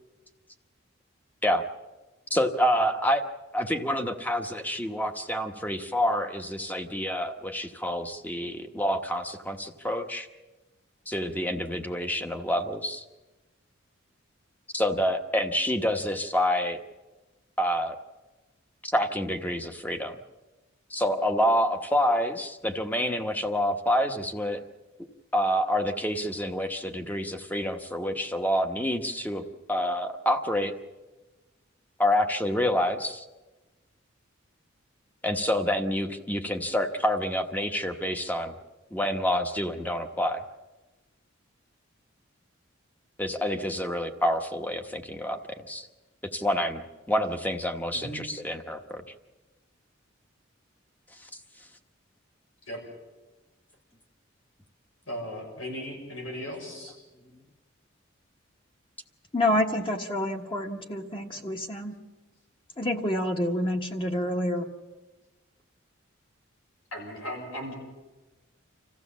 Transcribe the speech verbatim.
Yeah. So uh, I, I think one of the paths that she walks down pretty far is this idea, what she calls the law of consequence approach to the individuation of levels. So that, and she does this by uh, tracking degrees of freedom. So a law applies, the domain in which a law applies is what uh, are the cases in which the degrees of freedom for which the law needs to uh, operate are actually realized. And so then you, you can start carving up nature based on when laws do and don't apply. This, I think this is a really powerful way of thinking about things. It's one I'm one of the things I'm most interested in her approach. Yep. Uh, any anybody else? No, I think that's really important too. Thanks, Wissam. I think we all do. We mentioned it earlier. I'm, I'm, I'm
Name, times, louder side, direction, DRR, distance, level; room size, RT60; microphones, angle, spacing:
voice 1, 2.3-3.2 3.5-10.3 11.1-13.0 14.7-16.8 17.6-18.0 18.8-20.2 20.9-24.6 25.3-29.4 29.7-30.7 32.0-33.2 35.2-38.5 38.9-40.4 43.2-45.4 45.7-45.9 46.3-49.0 51.2-51.3, equal, 10° left, 6 dB, 1.1 m, -27 dB
voice 2, 47.9-48.2 52.7-52.8 55.1-56.9 66.9-67.7, equal, 90° left, 1 dB, 6.3 m, -37 dB
voice 3, 59.3-61.9 62.8-64.6, left 1 dB, 25° left, 2 dB, 1.4 m, -28 dB
26.5 x 15.0 x 7.3 m, 1.2 s
head